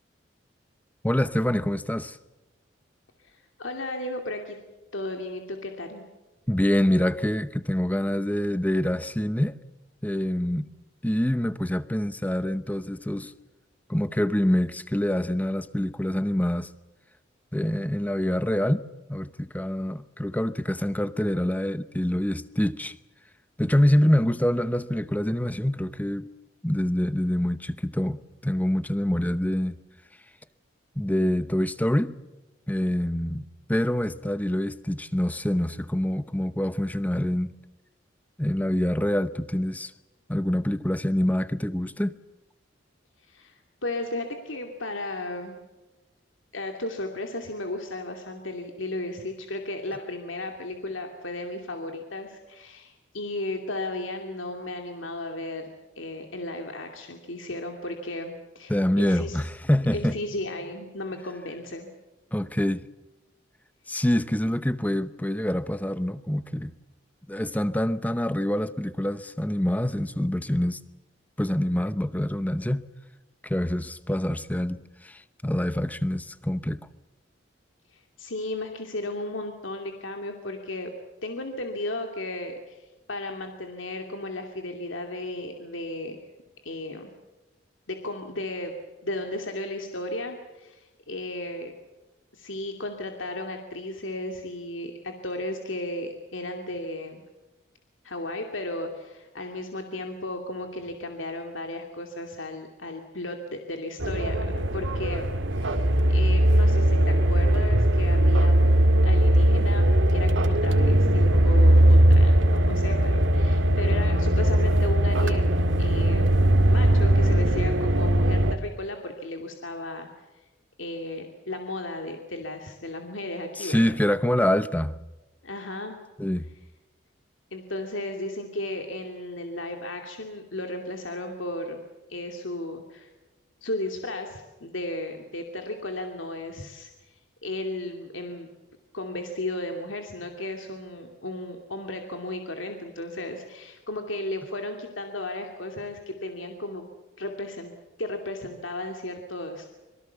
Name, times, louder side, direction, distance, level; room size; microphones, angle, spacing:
voice 1, 1.0-2.2 6.5-9.6 10.0-10.7 11.0-13.3 13.9-16.7 17.5-22.9 23.6-26.3 26.6-29.8 31.0-32.2 32.7-37.5 38.4-39.9 40.3-42.1 58.7-60.2 62.3-62.8 63.9-66.7 67.3-70.8 71.4-72.8 73.4-76.8 123.6-125.0 126.2-126.5, left 1 dB, 10° left, 0.8 m, -26 dB
voice 2, 3.2-4.6 4.9-6.0 43.2-45.6 46.5-55.7 56.0-59.4 59.9-61.9 77.9-80.9 81.2-86.2 86.6-87.1 87.9-88.7 89.0-91.7 92.3-97.2 98.0-105.3 105.6-116.4 116.7-120.1 120.8-123.9 125.4-126.0 127.5-131.8 132.1-133.1 133.6-138.5 138.9-146.8 147.2-147.7 148.0-149.7, left 1 dB, 85° left, 2.6 m, -34 dB
sound 1, 104.0-118.5, right 1 dB, 75° right, 2.0 m, -20 dB
26.5 x 22.5 x 7.0 m
head